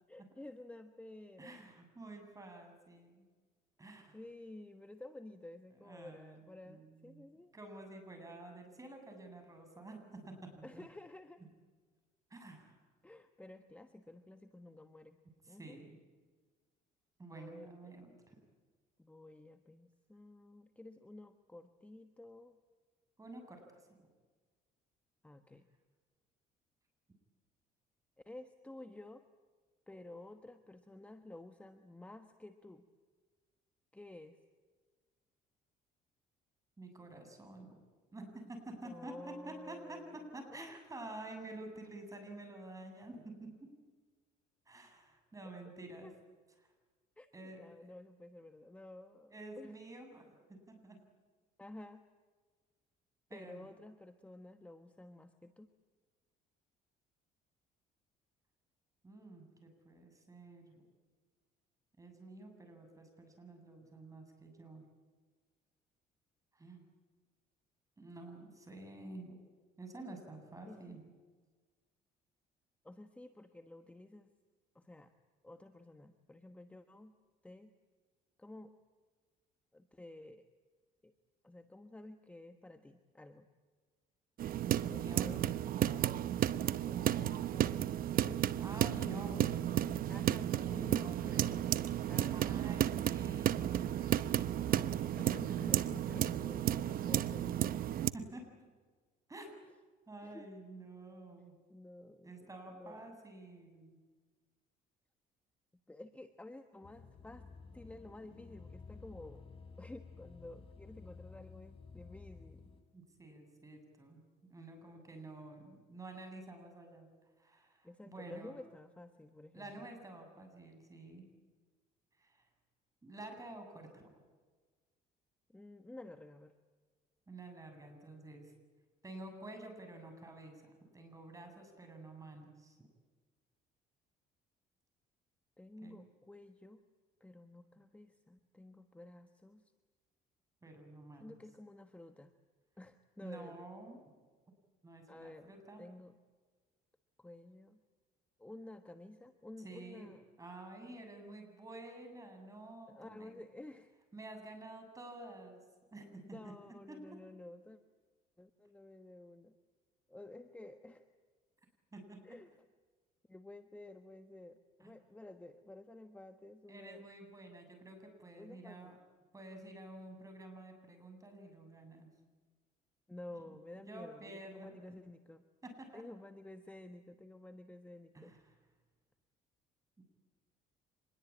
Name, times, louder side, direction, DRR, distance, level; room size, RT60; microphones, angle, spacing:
voice 1, 0.1-1.7 4.1-7.5 10.6-11.4 13.0-15.2 15.5-15.8 17.3-17.9 19.0-22.6 25.2-25.7 28.2-29.2 29.9-32.8 33.9-34.4 38.8-40.1 40.5-40.8 45.8-46.1 47.2-49.8 51.6-52.0 53.3-55.7 70.6-71.0 72.8-74.3 74.7-75.1 75.4-77.2 77.4-77.7 78.4-78.7 79.7-80.4 81.0-81.1 81.4-83.5 84.9-85.5 85.8-86.1 86.6-87.9 88.2-88.5 90.1-91.8 92.1-92.6 95.1-97.8 100.2-100.4 101.7-103.2 105.9-107.5 107.7-109.4 109.8-112.7 117.8-119.9 125.5-126.5 135.6-136.8 137.2-139.7 141.2-142.3 142.8-143.7 145.1-146.1 147.2-147.8 148.4-150.3 152.9-153.9 156.2-157.8 158.4-159.6 160.1-161.0 162.2-162.5 163.3-167.0 168.4-169.0 173.1-175.4 175.9-178.3, left 2 dB, 10° left, 8 dB, 1.3 m, -52 dB
voice 2, 1.4-3.2 3.8-4.2 5.8-7.2 7.5-10.8 12.3-12.8 15.4-16.0 17.2-18.4 23.2-24.1 36.8-37.8 38.1-43.7 44.7-46.1 46.6-46.7 47.3-47.6 49.3-51.0 53.3-53.7 59.0-60.8 62.0-64.9 66.5-66.8 68.0-69.4 69.8-71.0 84.9-85.5 88.5-89.9 90.5-91.6 92.0-95.8 98.1-98.4 99.3-99.5 100.1-101.5 102.2-104.0 112.9-114.2 114.5-117.1 117.4-118.6 119.5-121.3 122.2-122.4 123.0-124.2 127.3-128.5 129.0-130.6 130.9-132.9 135.8-136.1 140.6-141.4 143.2-144.0 144.8-145.8 149.6-150.1 150.4-153.4 154.1-155.6 155.9-157.2 161.9-162.2 164.8-165.0 166.7-169.0 169.3-172.1 173.5-173.6 173.9-174.8 175.6-176.0 178.1-178.4 180.0-180.1, right 2 dB, 20° right, 5 dB, 7.8 m, -50 dB
sound 1, 84.4-98.1, right 11 dB, 60° right, 0.9 m, -33 dB
sound 2, 106.8-112.8, left 4 dB, 35° left, 4.4 m, -53 dB
26.0 x 21.5 x 8.7 m, 1.4 s
cardioid pair, 110°, 17 cm